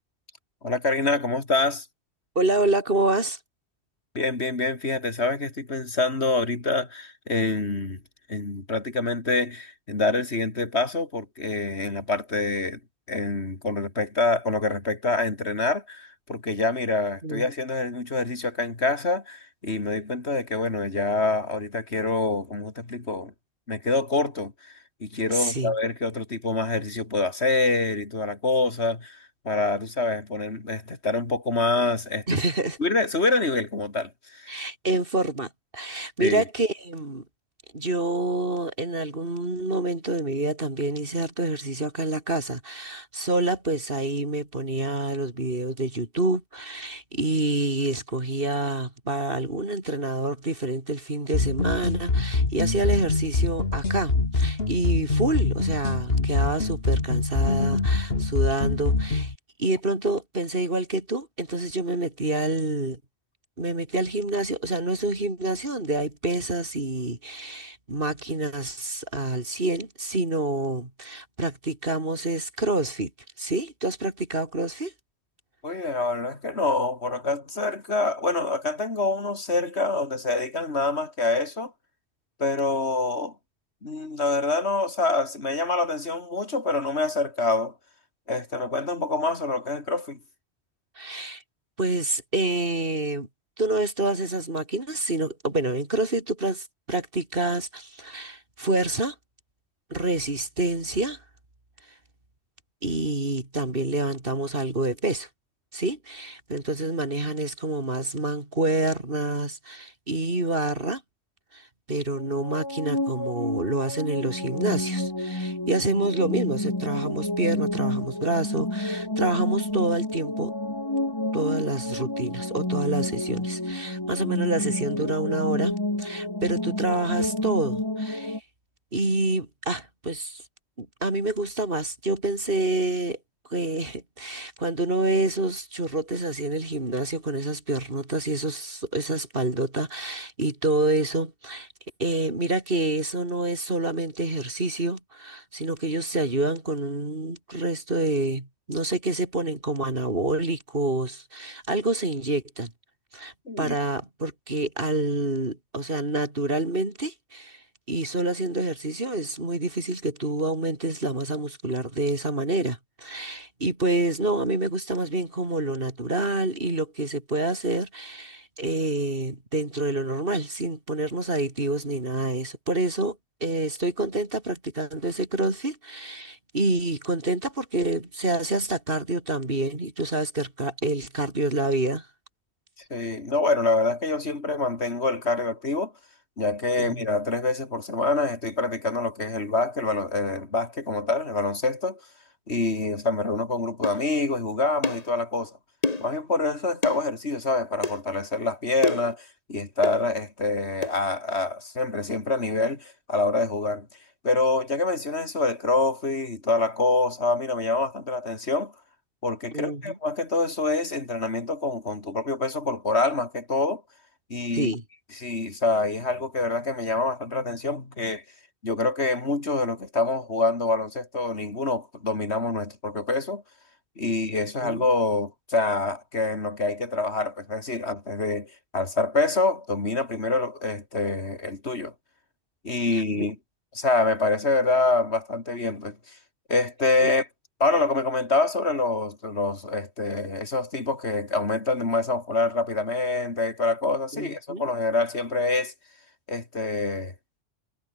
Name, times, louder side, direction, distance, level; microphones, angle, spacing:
voice 1, 0.6-1.8 4.1-8.0 8.3-12.8 13.1-23.3 23.7-24.5 25.0-29.2 29.4-32.2 32.8-34.6 36.2-36.4 75.6-81.7 82.4-83.3 83.8-87.7 88.3-90.2 153.5-153.7 182.9-185.9 186.4-192.0 192.5-195.5 196.0-203.9 204.2-208.7 209.2-213.8 214.3-214.7 215.2-218.2 218.6-223.4 224.0-228.5 228.7-231.9 232.6-233.4 233.7-236.0 236.5-237.3 237.6-245.7 246.3-247.1, left 3 dB, 90° left, 3.4 m, -26 dB
voice 2, 2.4-3.4 17.2-17.5 25.3-25.7 32.3-32.8 34.5-37.2 37.7-59.3 59.6-63.0 63.6-73.1 73.4-74.9 91.0-91.4 91.8-93.3 93.6-99.1 99.9-101.2 102.8-105.3 105.7-111.0 111.5-120.5 121.3-128.4 128.9-130.4 130.8-133.2 133.5-141.7 142.0-152.7 153.1-157.6 157.9-182.1 186.8-187.1 209.5-210.0 214.5-214.8 224.6-224.9 232.9-233.3 237.0-237.1 244.1-244.6, right 2 dB, 60° right, 4.3 m, -27 dB
sound 1, 51.3-59.4, left 3 dB, 65° left, 2.6 m, -24 dB
sound 2, 112.2-128.4, left 1 dB, 20° left, 2.5 m, -29 dB
sound 3, 193.8-194.0 194.8-195.1 195.8-196.1 196.8-197.0 197.8-198.0 198.8-199.1 199.8-200.0 200.8-201.0, left 3 dB, 35° left, 1.9 m, -27 dB
omnidirectional pair, 1.1 m